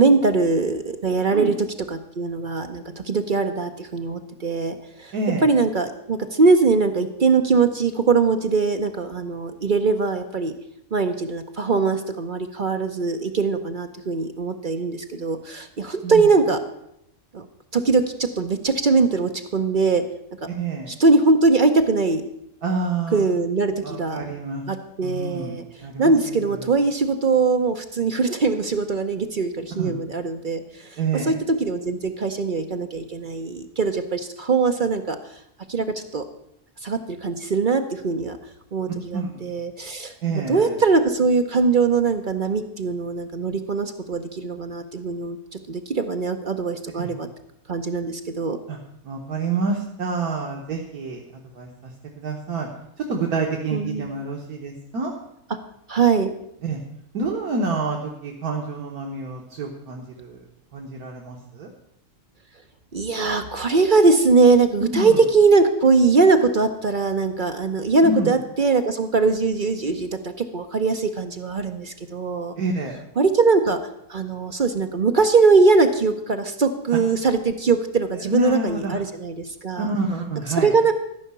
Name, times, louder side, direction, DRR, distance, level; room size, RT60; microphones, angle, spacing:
voice 1, 0.0-1.5 1.9-5.1 5.4-10.5 10.9-16.6 17.3-17.4 17.7-20.0 20.9-22.2 23.1-24.4 24.7-25.6 26.0-30.6 31.2-35.2 35.7-35.9 36.1-36.2 36.8-38.4 38.7-47.3 47.7-48.6 53.7-54.1 55.9-56.3 62.9-72.5 73.2-73.8 74.1-79.9 80.6-80.9, right 4 dB, 45° right, 6 dB, 0.8 m, -21 dB
voice 2, 5.1-5.5 16.0-16.3 20.5-20.9 22.6-23.3 23.8-24.6 25.0-25.6 25.8-26.7 29.8-29.9 31.0-31.4 38.9-39.3 40.2-40.8 47.0-47.1 48.7-48.8 49.0-51.9 52.2-52.7 53.0-55.1 56.6-56.8 57.1-60.4 60.7-61.7 64.9-65.2 68.0-68.3 72.6-73.0 78.1-79.0 79.8-80.7, right 3 dB, 85° right, -1 dB, 1.8 m, -28 dB
14.0 x 5.6 x 8.2 m, 0.79 s
omnidirectional pair, 1.6 m